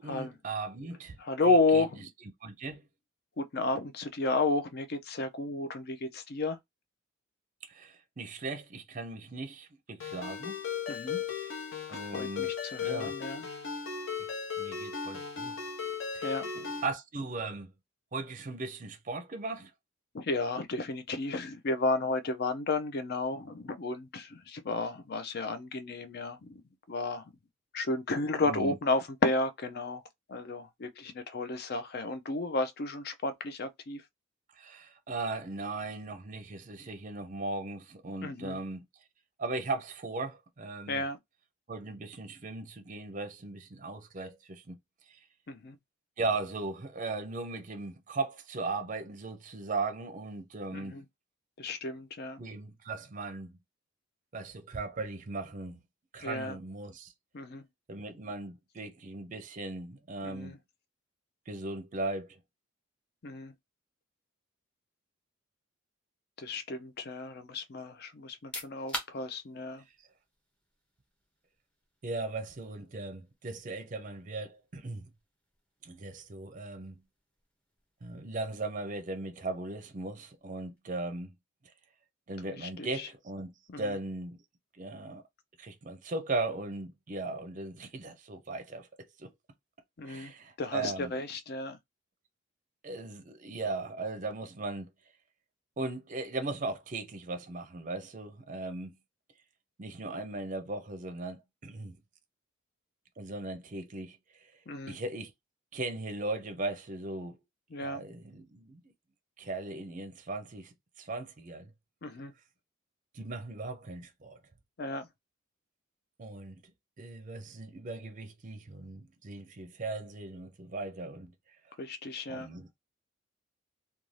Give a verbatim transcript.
Hal Guten Abend. Wie Hallo. geht es dir heute? Guten Abend zu dir auch. Mir geht's sehr gut und wie geht's dir? Nicht schlecht, ich kann mich nicht beklagen. Mhm. Freut Ähm, mich zu ja. hören, ja. Mir geht's heute gut. Ja. Hast du, ähm, heute schon 'n bisschen Sport gemacht? Ja, definitiv. Wir waren heute wandern, genau, und es war war sehr angenehm, ja. War schön kühl dort Mhm. oben aufm Berg, genau. Also, wirklich 'ne tolle Sache. Und du, warst du schon sportlich aktiv? Äh, nein, noch nicht. Es ist ja hier noch morgens und, Mhm. ähm aber ich habe es vor, ähm, Ja. heute 'n bisschen schwimmen zu gehen, weißt du, 'n bisschen Ausgleich zwischen Mhm. ja, so, äh, nur mit dem Kopf zu arbeiten sozusagen und, ähm Mhm. Das stimmt, ja. dem, was man, weißt du, körperlich machen kann Ja. und muss, Mhm. damit man wirklich 'n bisschen, ähm, Mhm. gesund bleibt. Mhm. Das stimmt, ja. Da muss man sch muss man schon aufpassen, ja. Ja, weißt du, und, ähm, desto älter man wird, desto, ähm, äh, langsamer wird der Metabolismus und, ähm, dann wird man Richtig. dick und Mhm. dann, ja, kriegt man Zucker und ja, und dann geht das so weiter, weißt du? Mhm. Da hast du Ähm recht, ja. Es ja, also, da muss man und, äh, da muss man auch täglich was machen, weißt du? Ähm, nicht nur einmal in der Woche, sondern sondern täglich. Mhm. Ich, äh ich kenne hier Leute, weißt du, so, ja, Ja. äh, Kerle in ihren Zwanzig Zwanzigern Mhm. die machen überhaupt keinen Sport. Ja. Und, äh, weißt du, sind übergewichtig und sehen viel Fernsehen und so weiter und, Richtig, ja. ähm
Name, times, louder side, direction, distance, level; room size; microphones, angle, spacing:
voice 1, 0.0-1.2 1.5-1.9 2.4-2.8 7.6-10.6 11.3-11.6 11.9-12.5 12.8-13.1 14.6-15.6 16.1-16.3 16.8-17.7 18.1-19.7 28.4-28.8 34.5-38.8 39.4-41.0 41.7-44.8 45.1-45.3 46.2-51.0 52.4-53.5 54.3-55.8 56.1-57.1 57.9-60.6 61.5-62.4 72.0-75.1 75.8-77.0 78.0-81.3 82.3-84.4 84.8-85.2 85.6-88.9 89.2-89.3 90.1-91.1 92.8-94.9 95.8-98.9 99.8-102.0 103.2-104.5 104.9-105.3 105.7-107.4 107.8-108.8 109.4-111.7 113.1-114.4 116.2-116.6 117.0-121.3 121.6-121.7 122.3-122.7, right 3 dB, 40° right, 0.5 m, -38 dB
voice 2, 1.2-1.9 3.4-6.6 10.9-11.2 12.1-13.5 16.2-16.7 20.1-26.6 26.9-27.2 27.7-30.0 30.3-34.0 38.2-38.6 40.9-41.2 45.5-45.8 50.7-51.0 51.6-52.4 56.2-56.6 57.3-57.7 60.2-60.6 63.2-63.5 66.4-69.8 82.6-83.1 83.7-83.8 90.0-90.3 90.6-91.8 104.7-105.0 107.7-108.0 112.0-112.3 114.8-115.1 121.8-122.5, left 3 dB, 50° left, 0.5 m, -32 dB
Ringtone, 10.0-16.9, left 7 dB, 65° left, 0.9 m, -36 dB
sound 1, 68.3-80.9, equal, 5° left, 0.6 m, -49 dB
2.6 x 2.3 x 3.1 m
head